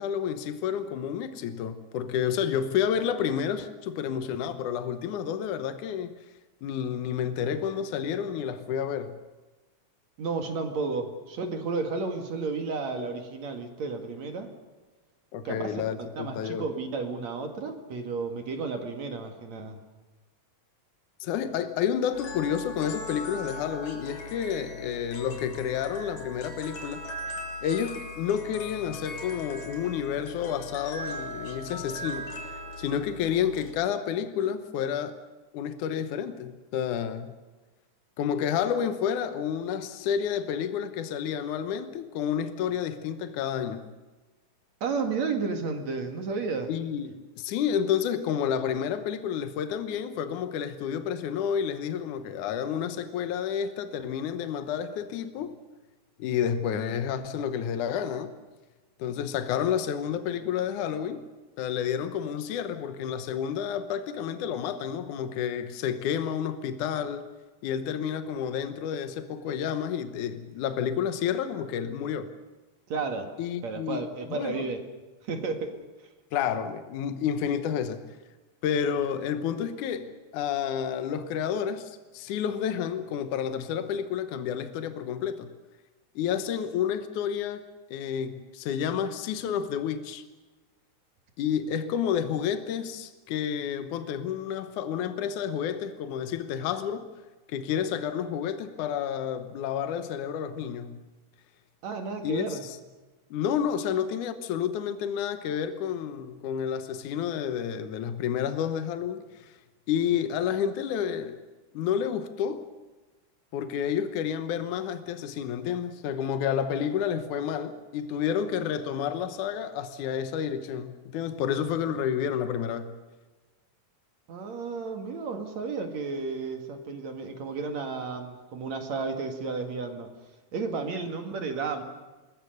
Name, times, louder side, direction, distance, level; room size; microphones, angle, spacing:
voice 1, 0.0-6.2 6.6-9.2 15.3-16.6 21.2-27.0 27.6-32.3 32.8-35.2 35.5-37.3 38.2-43.9 46.7-55.6 56.2-58.3 59.0-61.2 61.6-67.3 67.6-72.3 73.4-74.7 76.3-78.2 78.6-85.5 86.2-87.6 87.9-90.2 91.4-97.1 97.5-101.0 102.2-102.8 103.3-109.5 109.9-111.4 111.7-112.7 113.5-123.0, left 8 dB, 75° left, 2.6 m, -30 dB
voice 2, 10.2-14.5 15.4-15.8 16.2-19.8 44.8-46.7 72.9-73.3 73.6-74.8 75.2-75.7 101.8-102.6 124.3-130.1 130.5-131.8, right 4 dB, 60° right, 3.2 m, -32 dB
sound 1, 22.1-33.7, left 2 dB, 60° left, 4.3 m, -39 dB
27.0 x 21.0 x 6.6 m
omnidirectional pair, 3.6 m